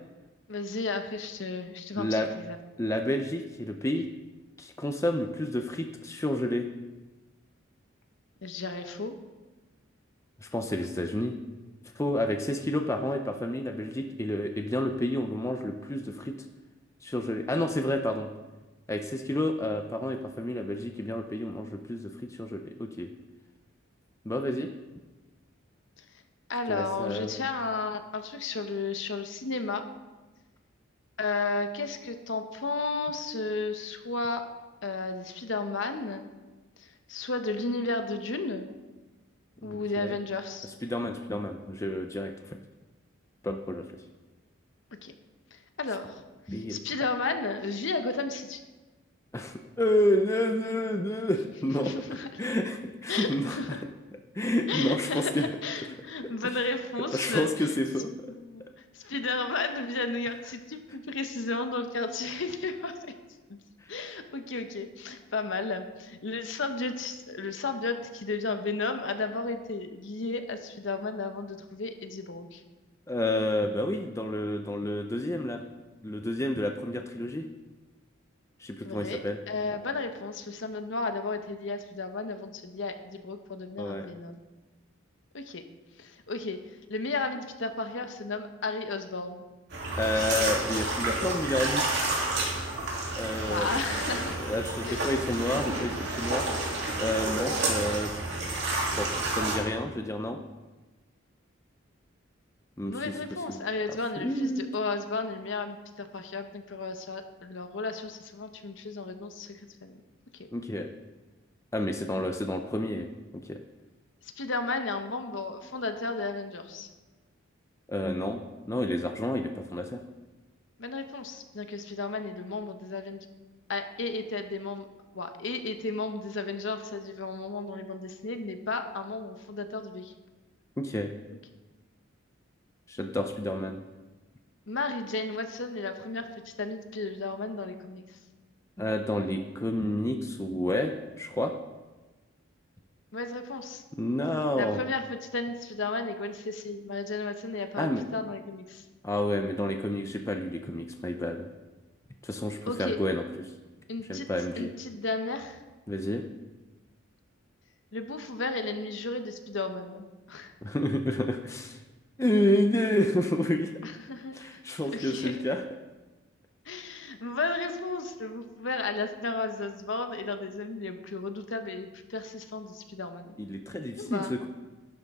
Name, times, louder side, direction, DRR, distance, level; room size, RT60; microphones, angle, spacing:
voice 1, 0.5-2.6 8.4-9.2 26.0-26.1 26.5-29.8 31.2-34.5 34.8-36.3 36.8-38.7 39.6-40.7 45.0-45.1 45.5-46.2 46.5-48.6 51.8-52.6 53.1-53.8 54.7-57.8 58.3-58.7 58.9-63.0 63.9-72.6 78.8-84.4 85.3-85.6 86.0-86.6 86.9-89.5 93.5-94.5 94.8-95.0 102.9-110.0 114.2-116.9 120.8-123.3 123.7-124.9 125.1-130.1 134.7-138.1 143.1-143.8 144.6-148.8 152.7-153.0 153.9-154.3 154.6-155.6 157.9-160.5 163.8-164.4 164.9-165.4 166.7-173.4 174.0-174.3, left 3 dB, 65° left, 8 dB, 0.9 m, -33 dB
voice 2, 1.9-2.3 2.8-4.0 4.6-6.7 10.4-11.4 12.0-16.3 17.0-18.3 18.9-23.1 24.2-24.7 26.7-27.3 39.6-40.2 40.8-42.6 43.4-43.9 46.5-46.8 49.3-51.9 52.4-53.8 54.3-55.5 57.1-58.3 73.1-75.6 76.0-77.5 78.6-79.4 83.8-84.1 90.0-91.9 93.2-93.7 94.4-100.4 102.8-103.1 103.5-103.6 104.2-104.6 110.5-110.9 111.7-113.1 113.3-113.6 117.9-120.0 130.8-131.1 132.9-133.8 138.8-141.5 144.0-144.8 147.8-148.0 149.0-151.5 152.2-153.5 154.1-154.7 155.9-156.2 160.6-161.8 162.2-163.7 164.3-165.6 173.4-174.5, left 1 dB, 15° left, 5 dB, 0.6 m, -30 dB
sound 1, 89.7-99.6, right 2 dB, 55° right, 2.8 m, -30 dB
12.0 x 11.0 x 3.6 m, 1.2 s
head